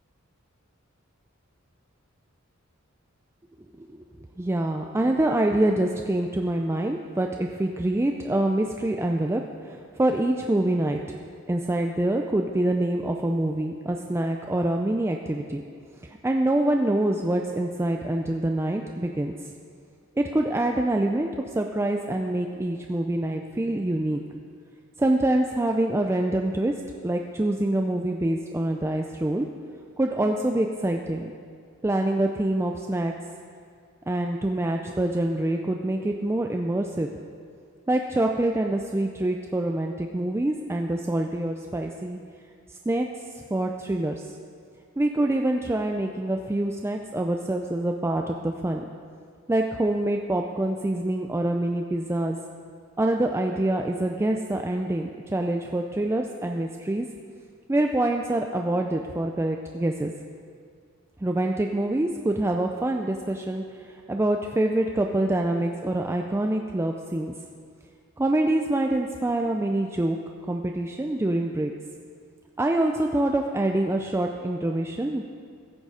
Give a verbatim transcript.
Yeah, another idea just came to my mind. But if we create a mystery envelope for each movie night, inside there could be the name of a movie, a snack, or a mini activity. And no one knows what's inside until the night begins. It could add an element of surprise and make each movie night feel unique. Sometimes having a random twist, like choosing a movie based on a dice roll, could also be exciting. Planning a theme of snacks and to match the genre could make it more immersive, like chocolate and the sweet treats for romantic movies and the salty or spicy snacks for thrillers. We could even try making a few snacks ourselves as a part of the fun, like homemade popcorn seasoning or a mini pizzas. Another idea is a guess the ending challenge for thrillers and mysteries, where points are awarded for correct guesses. Romantic movies could have a fun discussion about favorite couple dynamics or iconic love scenes. Comedies might inspire a mini joke competition during breaks. I also thought of adding a short intermission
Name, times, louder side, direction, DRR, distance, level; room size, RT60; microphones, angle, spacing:
voice 1, 4.4-11.0 11.5-15.6 16.0-19.3 20.2-21.3 21.6-24.2 25.0-26.7 27.0-29.5 30.0-31.3 31.8-33.1 34.1-37.1 37.9-42.2 42.9-43.1 43.3-44.3 45.0-48.8 49.5-52.4 53.0-57.1 57.7-60.1 61.2-67.3 68.2-70.2 70.5-71.7 72.6-75.2, right 1 dB, 15° right, 2 dB, 0.4 m, -25 dB
15.0 x 6.6 x 4.9 m, 2.1 s
head